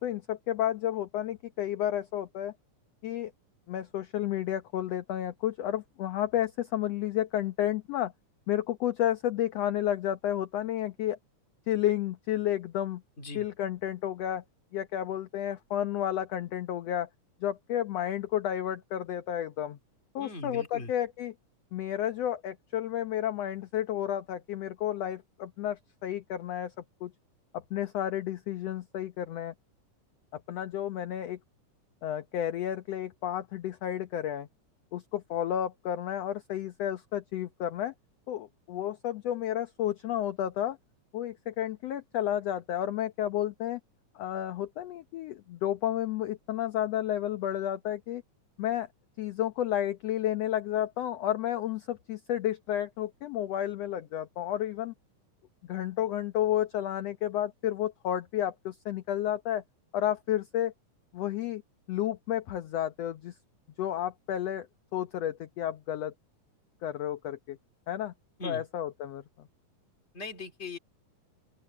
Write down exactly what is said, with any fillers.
तो इन सब के बाद जब होता नहीं कि कई बार ऐसा होता है कि मैं सोशल मीडिया खोल देता हूँ या कुछ और वहाँ पे ऐसे समझ लीजिए कंटेंट ना मेरे को कुछ ऐसा दिखाने लग जाता है, होता नहीं है कि चिलिंग चिल एकदम जी। चिल कंटेंट हो गया या क्या बोलते हैं फन वाला कंटेंट हो गया, जो आपके माइंड को डाइवर्ट कर देता है एकदम। तो उससे हुँ, होता बिल्कुल। क्या है कि मेरा जो एक्चुअल में मेरा माइंडसेट हो रहा था कि मेरे को लाइफ अपना सही करना है सब कुछ, अपने सारे डिसीजंस सही करने हैं। अपना जो मैंने एक अ, करियर के लिए एक पाथ डिसाइड करे हैं, उसको फ़ॉलो अप करना है और सही से उसको अचीव करना है। तो वो सब जो मेरा सोचना होता था, वो एक सेकंड के लिए चला जाता है और मैं क्या बोलते हैं अ, होता नहीं है कि डोपामाइन इतना ज़्यादा लेवल बढ़ जाता है कि मैं चीज़ों को लाइटली लेने लग जाता हूँ और मैं उन सब चीज़ से डिस्ट्रैक्ट होके मोबाइल में लग जाता हूँ और इवन घंटों-घंटों वो चलाने के बाद फिर वो थॉट भी आपके उससे निकल जाता है और आप फिर से वही लूप में फँस जाते हो जिस जो आप पहले सोच रहे थे कि आप गलत कर रहे हो करके, है ना? तो हुँ। ऐसा होता है मेरे साथ। नहीं देखिए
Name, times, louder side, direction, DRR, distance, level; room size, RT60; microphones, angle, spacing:
voice 1, 0.0-2.5 3.0-3.3 3.7-8.1 8.5-11.2 11.7-13.0 13.3-14.4 14.7-17.1 17.4-19.8 20.2-21.3 21.7-26.7 27.0-27.1 27.5-29.5 30.3-31.4 32.0-34.5 34.9-37.9 38.3-40.8 41.1-43.8 44.2-48.2 48.6-48.9 49.2-54.9 55.7-59.6 59.9-60.7 61.1-61.6 61.9-63.4 63.8-64.7 64.9-66.1 66.8-67.6 67.9-68.1 68.4-69.5, left 11 dB, 65° left, 1.8 m, -31 dB
voice 2, 20.2-20.9 68.4-68.6 70.1-70.8, left 3 dB, 20° left, 2.7 m, -39 dB
open air
omnidirectional pair, 3.6 m